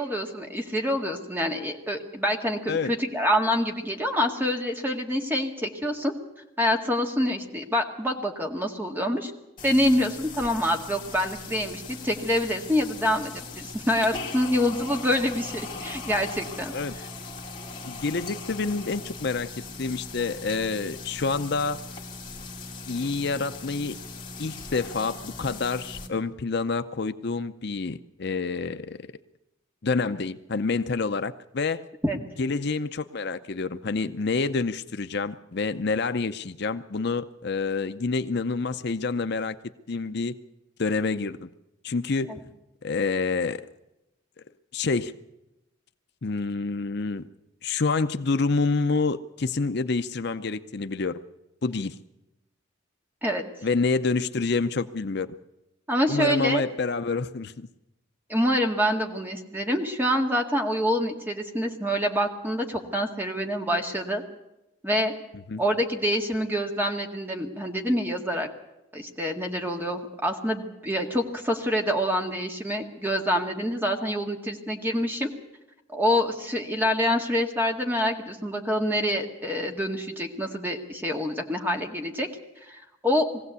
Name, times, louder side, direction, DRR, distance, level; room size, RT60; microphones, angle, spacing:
voice 1, 0.0-6.1 6.6-9.3 9.6-16.7 32.0-32.2 42.3-42.4 53.2-53.4 55.9-56.6 58.3-64.2 64.8-65.1 65.6-68.5 68.9-75.3 75.9-82.3 82.7-83.3, equal, 10° right, 3 dB, 1.9 m, -26 dB
sound 1, 9.6-26.1, left 3 dB, 25° left, 2.6 m, -39 dB
voice 2, 17.8-19.5 19.8-21.8 22.9-24.0 24.4-29.1 29.8-31.9 32.4-39.6 39.9-40.3 40.8-41.5 41.8-42.4 42.8-43.7 44.7-45.1 46.2-47.3 47.6-51.2 51.6-52.0 53.6-55.3 56.1-57.7 65.5-65.6, left 4 dB, 55° left, 11 dB, 0.6 m, -27 dB
21.5 x 16.0 x 8.2 m, 0.93 s
head